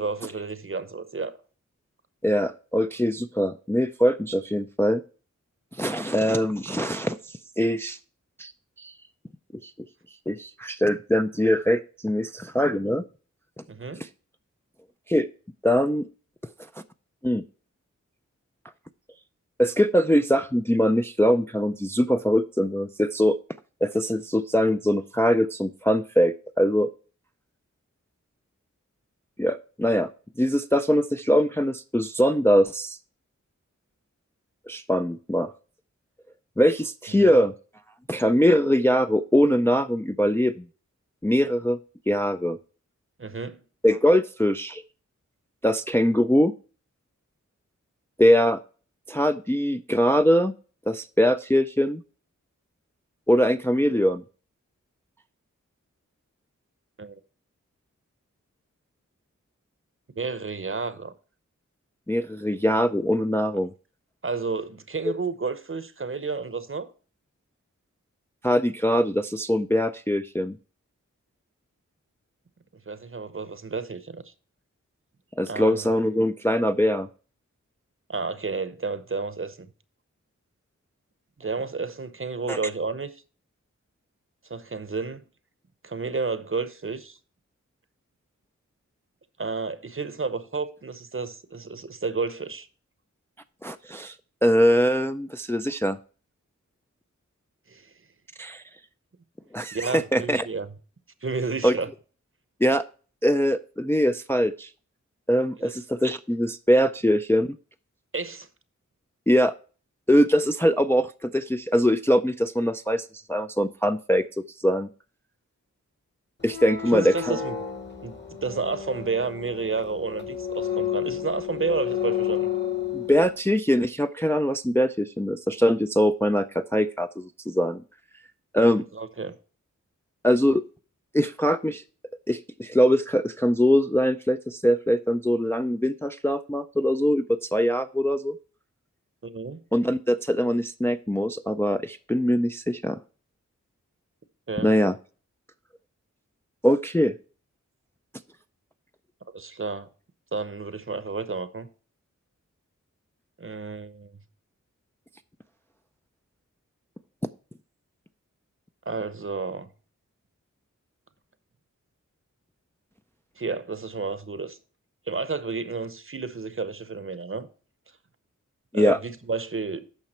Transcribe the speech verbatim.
Auf jeden Fall die richtige Antwort, ja. Ja, okay, super. Nee, freut mich auf jeden Fall. Ähm, ich, ich, ich, ich, ich stelle dann direkt die nächste Frage, ne? Mhm. Okay, dann, hm. Es gibt natürlich Sachen, die man nicht glauben kann und die super verrückt sind. Das ist jetzt so, das ist jetzt sozusagen so eine Frage zum Fun Fact. Also, ja, naja, dieses, dass man es nicht glauben kann, ist besonders spannend macht. Welches Tier kann mehrere Jahre ohne Nahrung überleben? Mehrere Jahre. Mhm. Der Goldfisch, das Känguru, der Tardigrade, das Bärtierchen oder ein Chamäleon? Mehrere Jahre. Mehrere Jahre ohne Nahrung. Also Känguru, Goldfisch, Chamäleon und was noch? Tardigrade, das ist so ein Bärtierchen. Ich weiß nicht mal, was ein Bärtierchen ist. Also ich glaube, es ist aber nur so ein kleiner Bär. Ah, okay, der, der muss essen. Der muss essen, Känguru glaube ich auch nicht. Das macht keinen Sinn. Chamäleon oder Goldfisch. Äh, ich will jetzt mal behaupten, das ist, das, es ist, ist der Goldfisch. Ähm, bist du dir sicher? Ja, bin ich mir. Ich bin mir sicher. Okay. Ja, äh, nee, ist falsch. Ähm, es ist tatsächlich dieses Bärtierchen. Echt? Ja, äh, das ist halt aber auch tatsächlich, also ich glaube nicht, dass man das weiß, das ist einfach so ein Fun-Fact sozusagen. Ich denke mal, der kann... Dass, dass eine Art von Bär mehrere Jahre ohne nichts auskommen kann. Ist es eine Art von Bär oder habe ich das falsch verstanden? Bärtierchen, ich habe keine Ahnung, was ein Bärtierchen ist. Das stand jetzt auch auf meiner Karteikarte sozusagen. Ähm, okay. Also, ich frage mich, ich, ich glaube, es kann, es kann so sein, vielleicht, dass der vielleicht dann so einen langen Winterschlaf macht oder so, über zwei Jahre oder so. Mhm. Und dann derzeit einfach nicht snacken muss, aber ich bin mir nicht sicher. Okay. Naja. Okay. Alles klar. Dann würde ich mal einfach weitermachen. Also, hier, das ist schon mal was Gutes. Im Alltag begegnen uns viele physikalische Phänomene, ne? Ja. Wie zum Beispiel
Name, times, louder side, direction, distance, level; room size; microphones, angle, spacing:
voice 1, 0.0-1.4 13.7-14.0 37.2-37.3 43.2-43.6 57.0-57.2 60.2-61.1 64.2-66.9 72.9-74.3 75.5-75.9 78.1-79.7 81.4-83.2 84.5-85.3 85.8-87.2 89.4-92.7 97.7-97.9 99.7-100.7 101.2-101.9 105.6-105.7 108.1-108.5 116.8-117.5 118.0-122.5 128.7-129.3 139.2-139.6 144.5-144.7 149.3-149.9 150.3-151.7 153.4-154.1 158.9-159.7 163.4-164.6 165.1-167.5 168.7-169.9, right 4 dB, 45° right, 0.8 m, -31 dB
voice 2, 2.2-5.0 5.7-7.2 7.6-8.0 8.4-8.5 8.8-8.9 9.6-9.7 10.3-13.0 14.0-14.1 15.1-15.3 15.6-16.1 17.2-17.4 19.6-23.4 23.8-26.9 29.4-30.1 30.4-33.0 34.7-35.5 36.6-37.5 38.1-40.6 41.2-41.8 42.1-42.6 43.8-44.8 45.6-46.5 48.2-48.6 49.1-50.5 50.9-52.0 53.3-54.2 62.1-63.7 65.1-65.2 68.4-70.6 75.4-77.1 82.5-82.6 93.6-94.1 94.4-96.0 98.4-98.6 99.5-100.5 101.6-101.7 102.6-102.8 103.2-104.7 105.3-107.6 109.3-109.5 110.1-114.3 114.6-114.9 116.4-117.4 122.9-127.8 128.5-128.8 130.2-130.6 131.1-131.8 132.3-138.4 139.7-143.0 144.6-144.9 146.6-147.1 168.7-169.0, equal, 10° left, 0.4 m, -22 dB
sound 1, 116.4-123.4, left 10 dB, 35° left, 1.4 m, -31 dB
8.9 x 5.8 x 4.3 m
wide cardioid pair, 40°, 31 cm